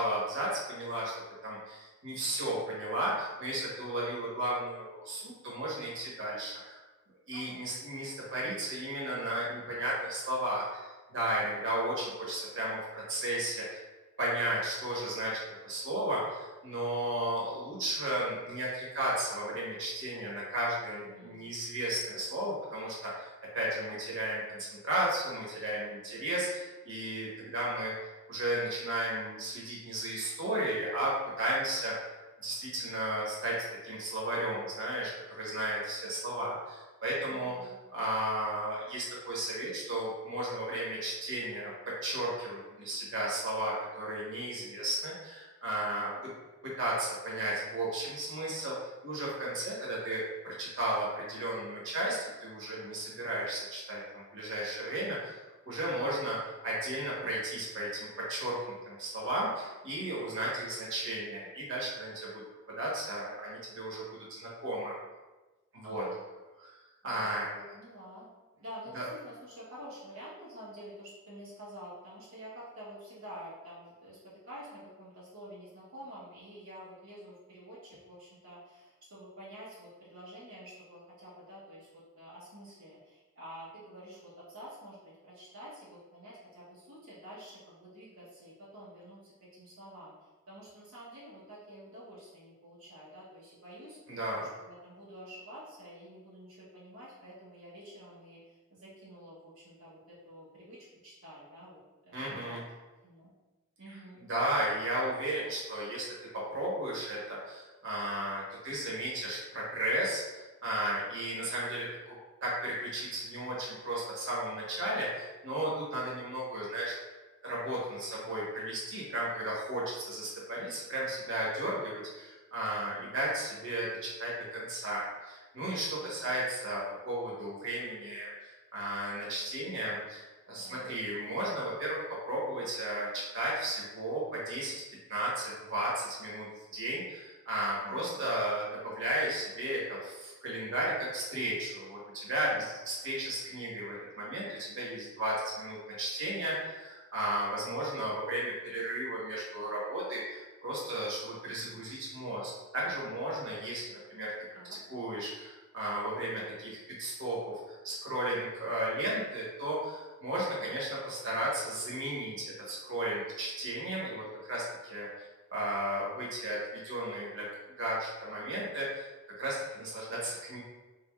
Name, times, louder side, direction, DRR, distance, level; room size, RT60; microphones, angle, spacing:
voice 1, 0.0-6.8 7.3-13.8 14.2-23.3 23.5-27.9 28.3-31.9 32.4-33.5 33.8-37.5 37.9-41.7 42.0-46.1 46.8-48.8 49.0-55.4 55.7-58.6 58.8-62.4 62.7-64.9 65.7-66.0 66.6-66.8 67.0-67.5 68.9-69.0 94.1-94.4 102.1-102.6 103.9-112.1 112.4-116.9 117.4-134.8 135.1-154.3 154.7-165.2 165.5-167.4 167.8-169.1 169.4-170.6, right 1 dB, 65° right, -5 dB, 1.1 m, -34 dB
voice 2, 7.3-7.6 21.1-21.5 37.3-37.7 45.9-46.0 65.8-66.2 67.1-68.3 68.6-94.0 94.4-100.8 101.0-101.8 102.0-102.6 103.0-103.3 103.8-104.2 122.8-123.1 126.1-126.3 130.6-130.9 137.8-138.2 154.5-154.8 160.6-160.7, equal, 85° right, -8 dB, 0.9 m, -49 dB
3.9 x 3.4 x 2.3 m, 1.2 s
head